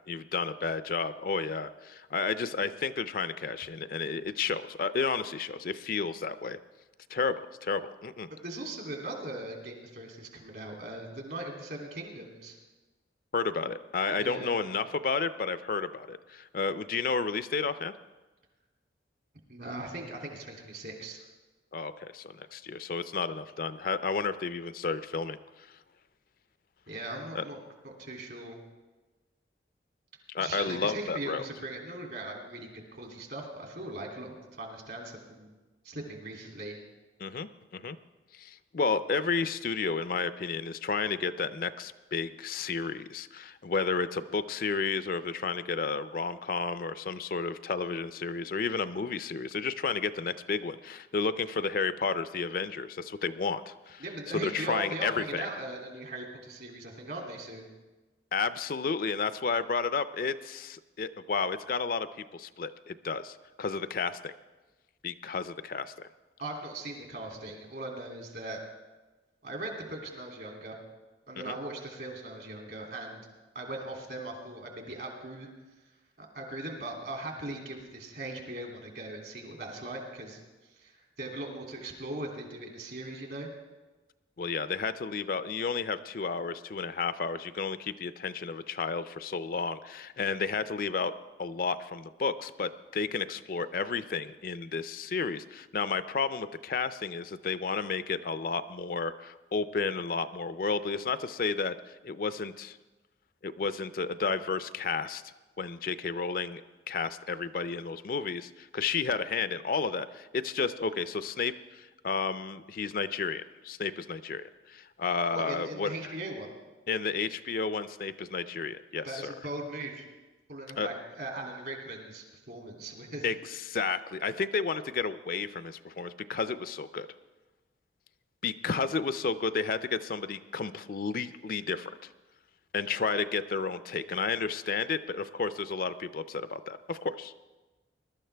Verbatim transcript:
You've done a bad job. Oh yeah. I, I just I think they're trying to cash in, and it, it shows. Uh, It honestly shows. It feels that way. It's terrible. It's terrible. Mm-mm. But there's also another Game of Thrones that's coming out, uh, The Night of the Seven Kingdoms. Heard about it. I, I don't know Yeah. enough about it, but I've heard about it. Uh, do you know a release date offhand? No, I think I think it's twenty twenty-six. Oh, okay. So next year. So it's not enough done. I, I wonder if they've even started filming. Yeah, I'm not Uh, not, not too sure. I, I Because love that H B O also route. bring it, they out really good quality stuff, but I feel like a lot of the time the stands have been slipping recently. Mm-hmm. Mm-hmm. Well, every studio, in my opinion, is trying to get that next big series, whether it's a book series or if they're trying to get a rom-com or some sort of television series or even a movie series. They're just trying to get the next big one. They're looking for the Harry Potters, the Avengers. That's what they want. Yeah, but So they're H B O, trying they are bringing everything. out a, a new Harry Potter series, I think, aren't they, soon? Absolutely, and that's why I brought it up. It's it, wow, it's got a lot of people split. It does because of the casting. Because of the casting. I've not seen the casting. All I know is that I read the books when I was younger, and then I Hmm. watched the films when I was younger, and I went off them. I thought I maybe outgrew, outgrew them, but I'll happily give this H B O one a go and see what that's like, because they have a lot more to explore if they do it in a series, you know? Well, yeah, they had to leave out. You only have two hours, two and a half hours. You can only keep the attention of a child for so long. And they had to leave out a lot from the books, but they can explore everything in this series. Now, my problem with the casting is that they want to make it a lot more open, a lot more worldly. It's not to say that it wasn't it wasn't a, a diverse cast when J K. Rowling cast everybody in those movies, because she had a hand in all of that. It's just okay. So Snape, um, he's Nigerian. Snape is Nigerian. What, in, Uh, in the what H B O one? in the H B O one? Snape is Nigerian. Yes, That is a sir. bold move, following Uh, back uh, Alan Rickman's performance with. exactly. I think they wanted to get away from his performance because it was so good. Because it was so good, they had to get somebody completely different and try to get their own take. And I understand it, but of course, there's a lot of people upset about that. Of course.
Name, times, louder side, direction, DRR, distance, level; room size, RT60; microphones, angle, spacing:
voice 1, 0.1-6.6 7.1-8.3 13.3-17.9 21.7-25.7 27.3-27.4 30.3-31.4 37.2-38.0 38.3-54.0 54.4-55.5 58.3-62.1 62.3-64.3 65.0-66.1 71.4-71.6 84.4-91.1 91.4-102.8 103.4-106.6 106.9-115.9 116.9-119.3 120.8-120.9 123.2-127.1 128.4-132.1 132.7-137.3, left 5 dB, 50° left, 13 dB, 0.4 m, -32 dB
voice 2, 8.4-12.6 14.2-14.6 19.5-21.3 26.9-27.6 27.8-28.6 30.4-35.5 35.8-36.8 54.0-57.7 66.4-68.6 69.4-70.7 71.3-73.3 73.5-75.5 76.2-80.4 80.8-80.9 81.2-83.5 115.3-116.5 119.0-120.0 120.5-123.2, right 2 dB, 65° right, 1 dB, 2.8 m, -39 dB
20.5 x 12.0 x 3.4 m, 1.2 s
head